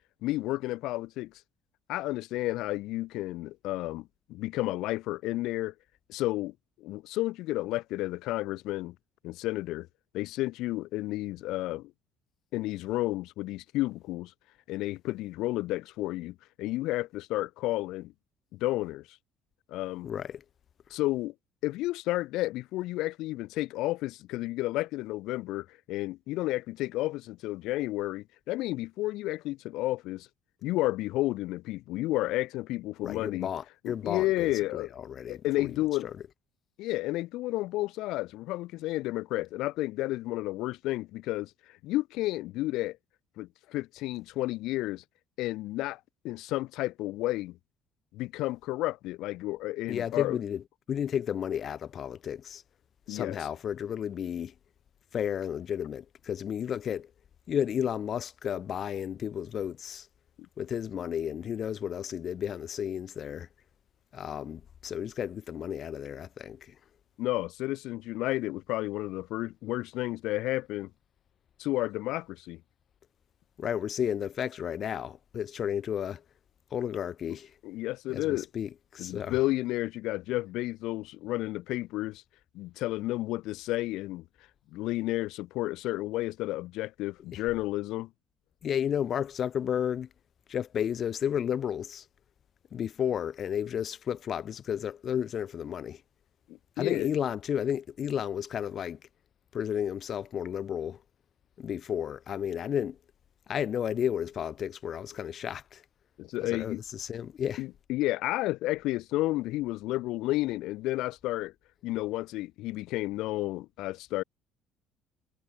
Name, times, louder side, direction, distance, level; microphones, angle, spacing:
voice 1, 0.2-1.3 1.9-5.7 6.1-9.0 9.2-9.9 10.1-11.9 12.5-14.3 14.7-18.1 18.5-19.2 19.7-20.1 20.9-21.3 21.6-30.3 30.6-33.5 33.8-34.9 35.3-36.1 36.8-43.0 43.4-45.0 45.4-46.0 46.2-47.6 48.1-50.4 53.1-53.4 67.2-70.9 71.6-72.6 77.6-78.5 79.0-82.2 82.5-84.2 84.7-88.1 96.5-97.1 106.2-106.8 107.6-111.5 111.8-114.2, left 18 dB, 70° left, 0.4 m, -31 dB
voice 2, 20.0-20.4 33.0-35.8 49.9-50.6 50.9-52.6 53.1-54.5 55.1-57.1 57.5-60.1 60.6-63.5 64.1-66.7 73.6-76.2 76.7-77.5 78.1-79.4 87.3-87.4 88.6-90.1 90.5-92.0 92.7-96.0 96.8-99.0 99.5-101.0 101.6-103.0 103.5-105.8 106.4-107.6, left 9 dB, 50° left, 3.2 m, -32 dB
hypercardioid pair, 60°, 0 cm